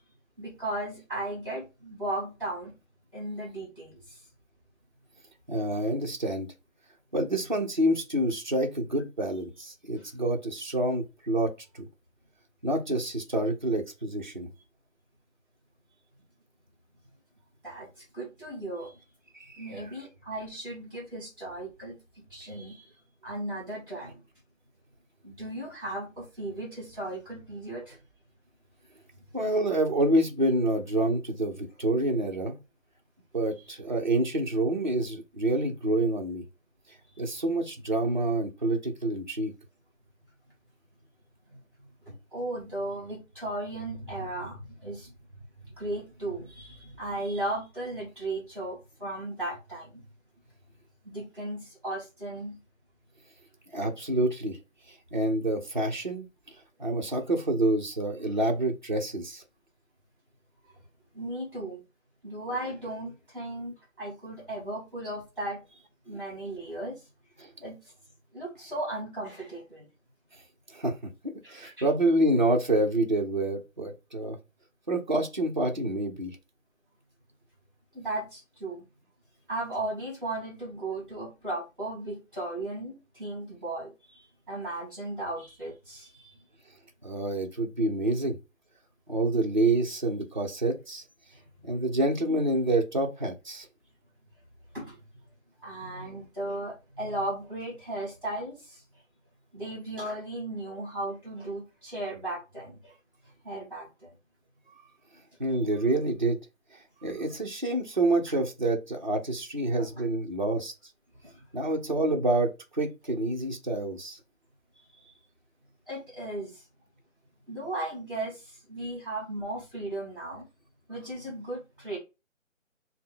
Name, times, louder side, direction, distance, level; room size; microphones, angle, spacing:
voice 1, 0.4-2.7 3.1-4.2 10.0-10.1 17.6-17.9 18.1-19.0 19.6-22.0 22.3-22.9 23.2-24.2 25.2-28.0 29.1-29.2 41.5-41.6 42.1-45.1 45.6-50.0 51.0-52.6 61.1-61.8 62.2-65.6 66.1-67.0 67.6-67.8 68.3-69.9 71.4-71.9 77.9-78.8 79.5-86.4 94.7-95.0 95.6-98.8 99.5-102.9 103.4-104.1 111.2-111.4 115.0-115.1 115.9-116.6 117.5-120.5 120.9-122.0, right 1 dB, 15° right, 1.8 m, -36 dB
voice 2, 5.5-6.5 7.1-11.9 12.6-14.5 19.3-19.7 29.3-32.6 33.3-36.4 37.2-39.5 53.7-54.6 54.9-59.4 67.4-67.5 70.7-74.4 74.9-76.4 87.0-88.4 89.1-91.0 91.6-93.7 105.4-106.4 107.0-110.7 111.5-114.2, right 1 dB, 35° right, 0.7 m, -27 dB
6.1 x 2.1 x 3.7 m
figure-of-eight pair, 175°, 40 cm